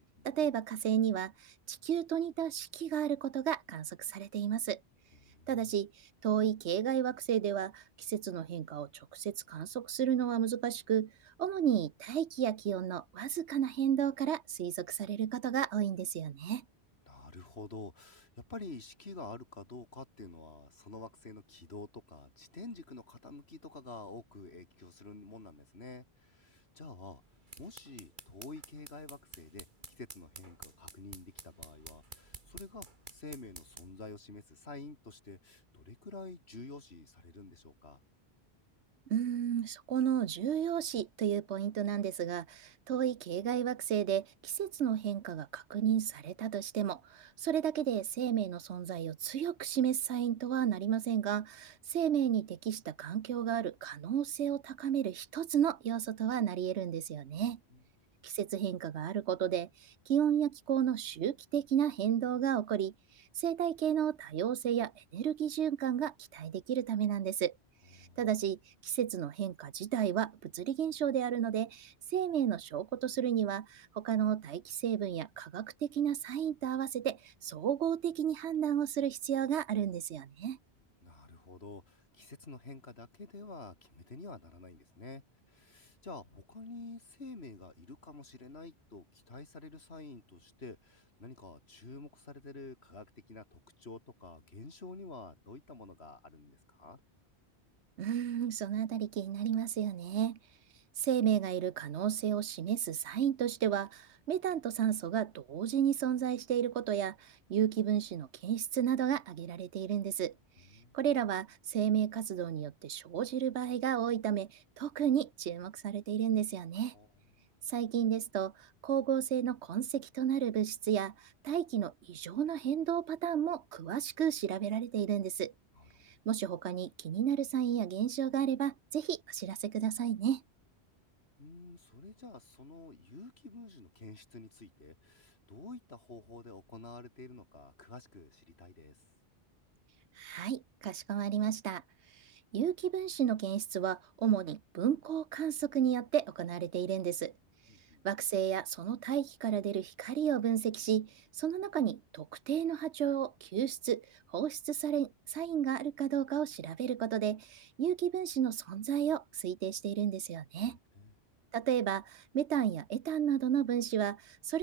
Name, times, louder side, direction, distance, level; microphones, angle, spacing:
voice 1, 0.2-4.8 5.5-5.9 6.2-11.1 11.4-16.6 39.1-57.6 58.2-62.9 63.4-67.5 68.2-80.6 98.0-100.4 101.0-110.3 110.9-116.9 117.7-121.1 121.4-125.5 126.3-130.4 140.2-141.8 142.5-147.3 148.0-151.1 151.4-154.0 154.3-160.8 161.5-164.6, right 9 dB, 85° right, 1.2 m, -32 dB
voice 2, 5.1-5.7 17.1-27.2 27.6-29.7 30.0-38.0 57.3-57.8 68.0-68.3 81.0-85.2 85.5-97.0 110.6-110.9 116.9-117.1 125.8-126.0 131.4-139.0 147.7-148.1 160.6-161.1, left 3 dB, 70° left, 3.4 m, -49 dB
sound 1, 27.2-34.0, right 3 dB, 45° right, 2.5 m, -52 dB
omnidirectional pair, 1.1 m